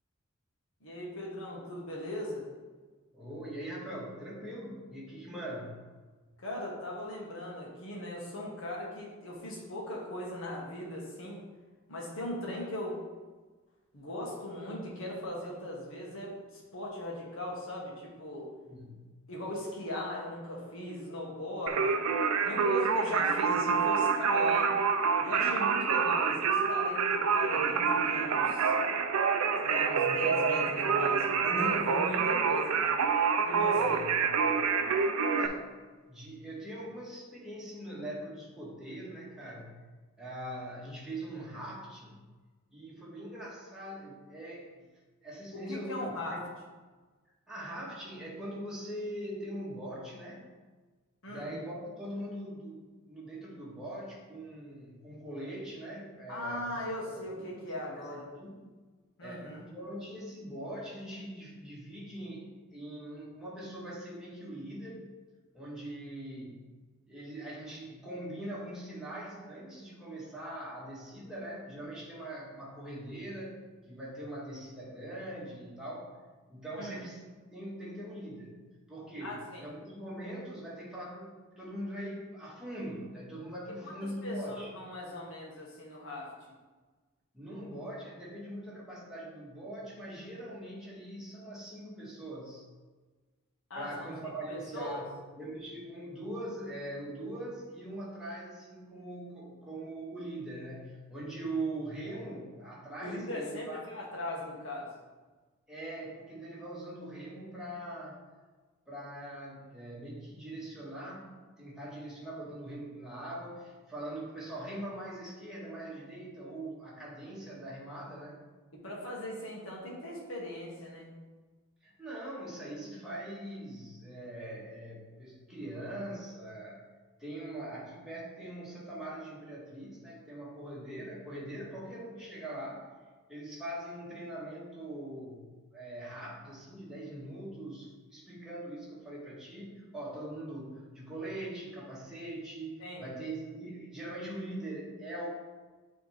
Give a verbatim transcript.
E aí, Pedrão, tudo beleza? Ô, e aí, Rafael? Tranquilo? E o que que manda? Cara, eu tava lembrando aqui, né? Eu sou um cara que eu fiz pouca coisa na vida assim, mas tem um trem que eu gosto muito e quero fazer outras vezes, é esporte radical, sabe? Tipo, igual esquiar, né? Eu nunca fiz, snowboard. A única coisa que eu já fiz assim foi escalar. E eu achei muito legal, mas eu escalei um paredão de tem uns, sei lá, uns dez metros no máximo, entendeu? Foi muita coisa. E você? Cara, de- eu tenho algumas experiências no- na época do escoteiro, né, cara? Ah, a gente fez um rafting e foi bem engraçado. É, essa O experiência que eu que é um não. raft? Ah, rafting é quando você tem um bote, né? Daí Hum. bota todo mundo do- no dentro do bote com, com colete, né? É, Ah, eu sei o que que é agora. certinho. É, Uhum. geralmente nesse bot a gente di- divide em, em uma pessoa vai ser meio que o líder, onde ele, a gente combina alguns sinais antes de começar a descida, né? Geralmente tem uma, uma corredeira que vai ter uma descida grande e tal. Então sempre Hum. tem, tem que ter um líder. Por Ah, quê? Em sim. alguns momentos vai ter que falar com todo mundo aí a fundo, daí todo mundo vai para E o fundo quantas do pessoas bote. vão mais ou menos assim no raft? Num bot, depende muito da capacidade do bot, mas geralmente ali são umas cinco pessoas Ah, para são cinco contrabalancear. pessoas? Geralmente um, duas, é, duas e uma atrás, assim, como, co- como o líder, né? Onde o remo O atrás, líder ele sempre vai, fica atrás, no caso. é, porque daí ele vai usando o remo para para meio que direcionar, tentar direcionar, botando o remo na água, falando pro pessoal, rema mais à esquerda, mais à direita, ou a cadência da remada, né? E para fazer isso aí, então, tem que ter experiência, né? Não, isso aí se faz é, é, criança. Tem uma aqui perto tem um Santa Maria de Imperatriz, né? Que tem uma corredeira, corredeira, qualquer um que chega lá, eles fazem um treinamento é, rápido, assim, de dez minutos, explicando isso que eu falei para ti. Ó, todo mundo de colete, capacete, vai Sim. ter. Geralmente o líder é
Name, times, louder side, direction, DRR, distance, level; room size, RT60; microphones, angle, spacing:
voice 1, 0.8-2.5 6.4-11.4 11.9-13.0 13.9-18.5 19.3-22.0 22.4-24.7 25.2-28.7 29.6-33.0 33.4-34.2 45.5-46.4 51.2-51.5 56.3-58.3 59.2-59.7 76.8-77.0 79.2-79.7 83.8-86.5 93.7-94.1 94.5-95.0 103.0-104.9 118.7-121.1 142.8-143.1, left 1 dB, 65° left, -3 dB, 1.6 m, -39 dB
voice 2, 3.1-5.9 18.6-19.0 33.8-34.4 35.3-35.7 36.1-39.9 40.2-42.3 42.7-44.9 45.2-46.4 47.5-50.4 51.3-56.7 57.4-58.6 59.2-65.0 65.5-66.6 67.1-73.6 73.9-76.1 76.5-77.2 77.5-78.6 78.9-84.7 87.3-92.6 93.7-95.1 95.4-103.8 105.7-108.2 108.9-118.4 121.8-126.8 127.2-132.9 133.3-145.3, right 1 dB, 5° right, -7 dB, 1.6 m, -42 dB
Singing, 21.7-35.5, right 5 dB, 85° right, 0.4 m, -27 dB
8.9 x 3.5 x 3.4 m, 1.3 s
head